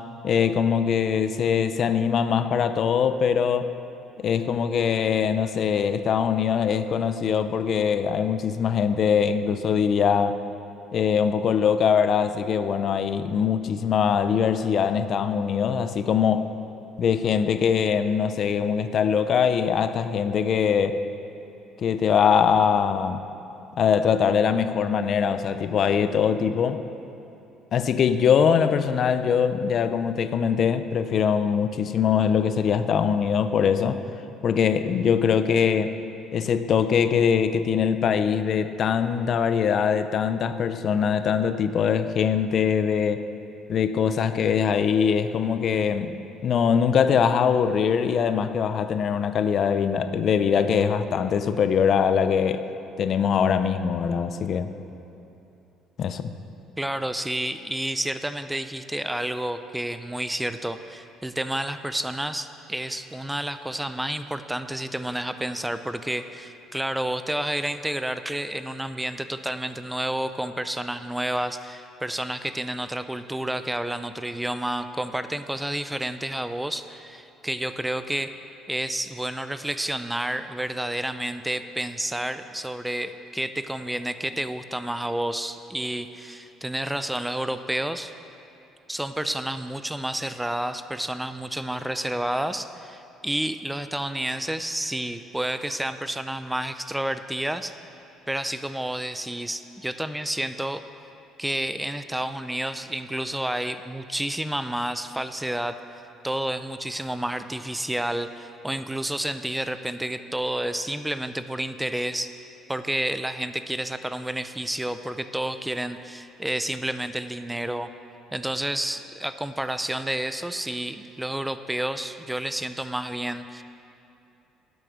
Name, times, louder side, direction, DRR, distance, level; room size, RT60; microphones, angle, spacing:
voice 1, 0.2-3.7 4.2-10.4 10.9-16.5 17.0-21.0 21.8-23.2 23.8-26.8 27.7-34.0 34.4-36.0 36.3-43.2 43.7-52.7 53.0-54.7 56.0-56.3, left 7 dB, 55° left, 11 dB, 0.6 m, -22 dB
voice 2, 56.8-78.3 78.7-88.1 88.9-97.8 98.3-100.8 101.4-105.7 106.2-112.3 112.7-117.9 118.3-123.6, right 1 dB, 5° right, 10 dB, 0.5 m, -30 dB
11.0 x 7.9 x 6.3 m, 2.8 s
supercardioid pair, 85°, 0 cm